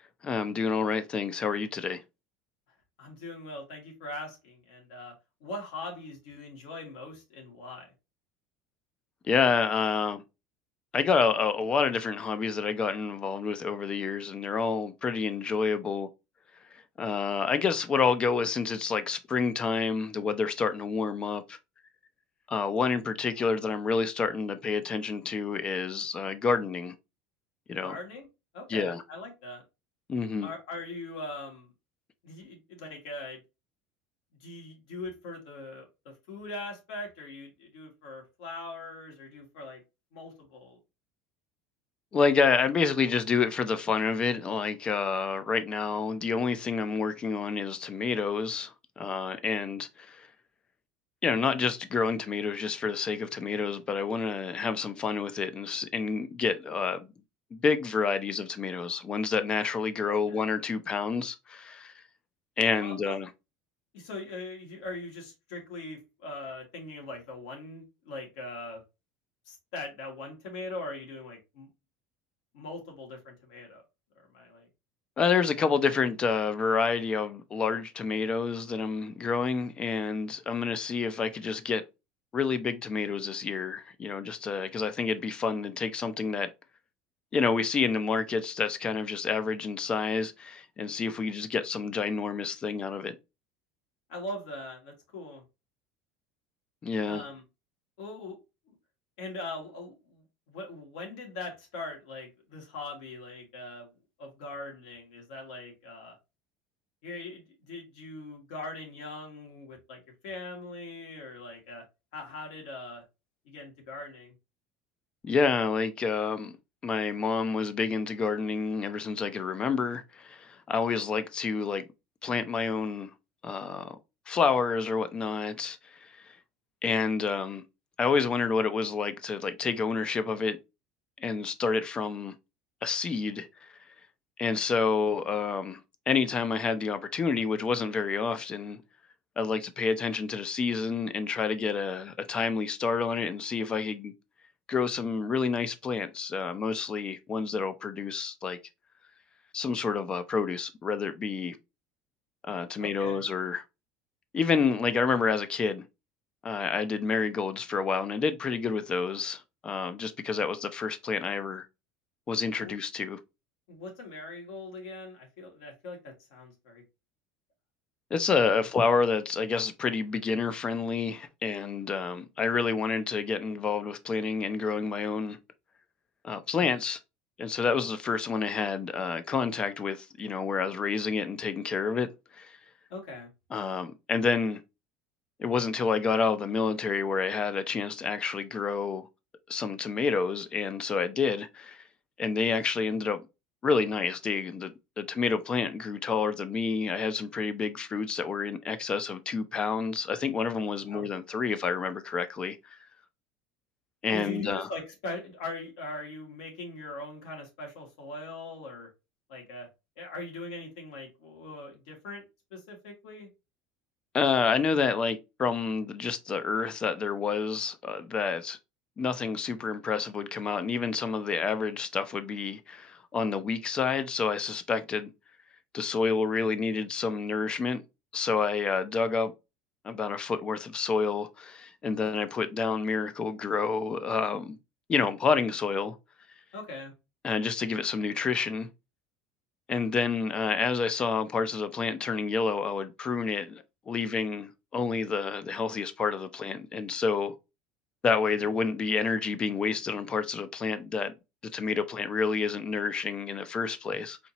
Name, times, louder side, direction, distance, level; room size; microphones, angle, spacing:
voice 1, 0.2-2.0 9.2-10.2 10.9-16.1 16.7-21.6 22.5-26.9 27.7-28.0 28.7-29.0 30.1-30.5 42.1-50.3 51.2-57.1 57.5-61.9 62.6-63.3 75.2-81.8 82.3-86.5 87.3-93.1 96.8-97.2 115.2-116.6 116.8-121.8 122.2-123.1 123.4-124.0 124.3-126.3 126.8-127.6 128.0-130.6 131.2-132.3 132.8-133.7 134.4-135.8 136.1-138.8 139.4-144.1 144.7-148.6 149.5-151.6 152.5-153.6 154.3-155.8 156.4-161.6 162.3-163.2 168.1-175.4 176.2-177.0 177.4-182.1 182.3-182.6 183.5-184.6 185.4-189.1 189.5-191.8 192.2-193.2 193.6-194.7 195.0-202.8 204.0-204.7 214.1-218.6 219.0-225.1 225.7-227.8 228.1-229.3 229.8-234.6 234.9-236.0 237.2-238.7 239.7-247.3 248.0-251.1 251.5-254.2, left 5 dB, 25° left, 0.5 m, -29 dB
voice 2, 3.0-5.1 5.4-7.9 27.8-28.3 28.5-29.6 30.4-31.7 32.2-33.4 34.4-39.8 40.1-40.8 60.2-60.4 62.8-63.1 63.9-68.8 69.5-71.7 72.5-73.8 74.3-74.7 94.1-95.4 97.1-97.4 98.0-98.4 98.7-98.8 99.2-103.9 104.2-106.2 107.0-111.8 112.1-113.0 113.5-114.3 152.8-153.2 162.6-162.7 163.7-166.8 182.9-183.3 200.9-201.1 204.1-208.9 209.3-209.7 210.0-212.2 212.5-213.3 236.5-236.9, left 2 dB, 85° left, 2.1 m, -41 dB
4.3 x 2.8 x 2.9 m
supercardioid pair, 130°, 4 cm